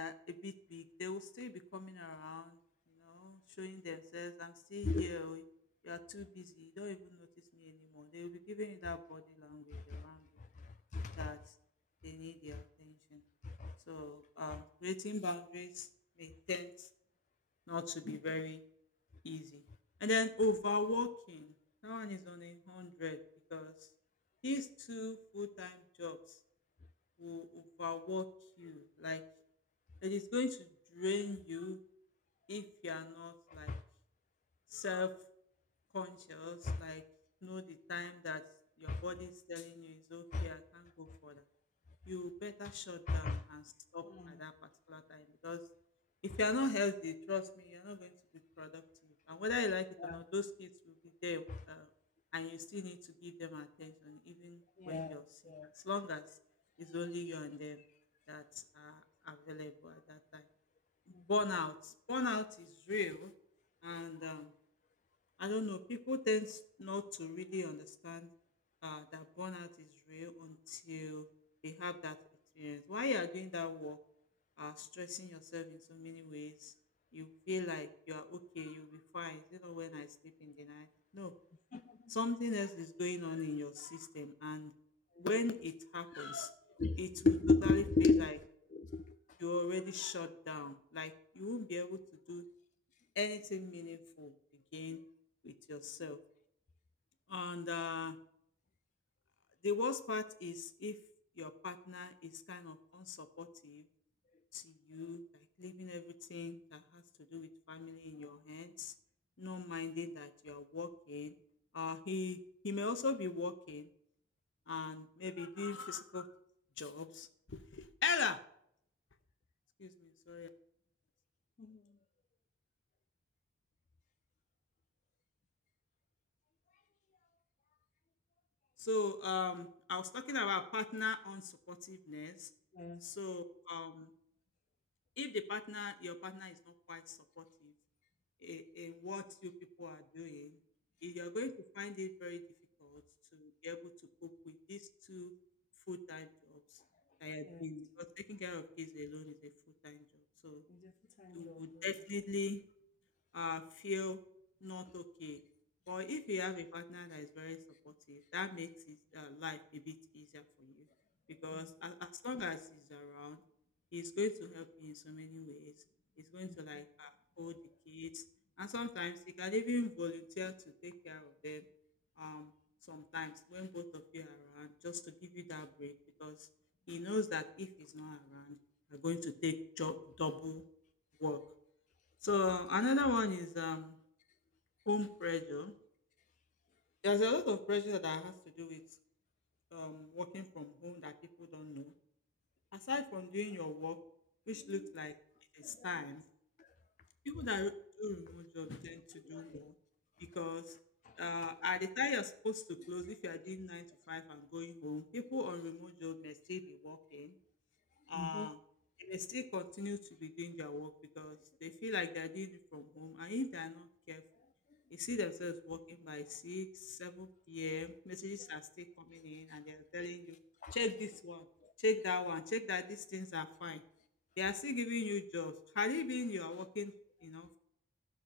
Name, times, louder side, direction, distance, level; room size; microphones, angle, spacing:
voice 1, 0.0-2.6 3.0-5.4 5.8-7.3 7.5-10.3 11.2-11.4 12.0-13.2 13.9-15.9 16.2-16.9 17.7-18.6 19.2-19.6 20.0-21.5 21.8-23.2 23.5-23.7 24.4-26.2 27.2-28.3 28.6-29.2 30.0-31.8 32.5-33.7 34.7-35.1 35.9-37.0 37.4-38.4 38.8-41.4 42.1-43.6 43.9-44.5 44.9-45.6 46.2-48.1 48.6-48.8 49.3-50.9 51.2-51.9 52.3-54.6 54.9-55.2 55.8-56.2 56.8-57.8 58.3-58.4 58.7-60.4 61.3-63.3 63.8-64.5 65.4-68.3 68.8-71.3 71.6-72.2 72.6-74.0 74.6-76.7 77.1-80.1 80.4-80.9 81.1-81.3 82.1-84.7 85.2-86.5 87.0-88.4 89.4-92.0 92.3-92.4 93.2-94.3 94.7-95.0 95.4-96.2 97.3-98.2 99.6-101.0 101.4-103.8 104.5-105.2 105.6-107.0 107.3-108.9 109.4-111.3 111.7-113.9 114.7-116.3 116.8-118.4 119.8-120.5 128.8-132.5 133.0-134.1 135.2-137.7 138.4-139.5 139.8-140.6 141.0-142.4 142.8-143.0 143.3-143.9 144.2-144.8 145.1-145.3 145.9-146.6 147.2-149.5 149.8-150.0 150.4-150.6 151.3-152.6 153.3-154.2 154.6-155.4 155.9-157.6 157.8-160.9 161.4-163.4 163.9-165.7 166.3-167.6 167.9-168.2 168.6-170.5 170.8-171.6 172.2-172.5 172.9-175.9 176.2-176.4 176.9-178.6 178.9-180.6 181.2-181.4 182.2-184.0 184.9-185.7 187.0-188.8 189.7-191.9 192.7-194.0 194.5-195.1 195.5-196.2 197.2-197.7 198.0-199.7 200.3-200.6 201.2-207.3 208.1-208.6 209.0-214.2 214.9-220.4 220.7-221.4 221.8-223.8 224.4-226.9 227.2-227.6, left 3 dB, 75° left, 0.8 m, -40 dB
voice 2, 9.7-10.0 10.6-11.3 12.5-12.6 13.4-13.7 14.5-14.6 33.5-33.8 36.6-36.8 38.9-39.0 40.3-40.5 43.1-43.4 44.1-44.3 50.0-50.2 51.5-51.6 54.8-55.1 55.4-55.7 61.1-61.2 81.7-82.0 85.2-85.3 86.8-87.0 87.3-88.3 88.7-89.2 121.6-121.8 132.7-133.0 147.4-147.6 150.7-150.9 151.2-151.8 161.5-161.7 166.4-166.6 194.7-194.8 195.6-195.9 196.6-196.7 199.3-199.6 201.1-201.2 208.1-208.5 220.6-220.8, left 3 dB, 40° left, 0.3 m, -35 dB
12.5 x 6.5 x 5.6 m
head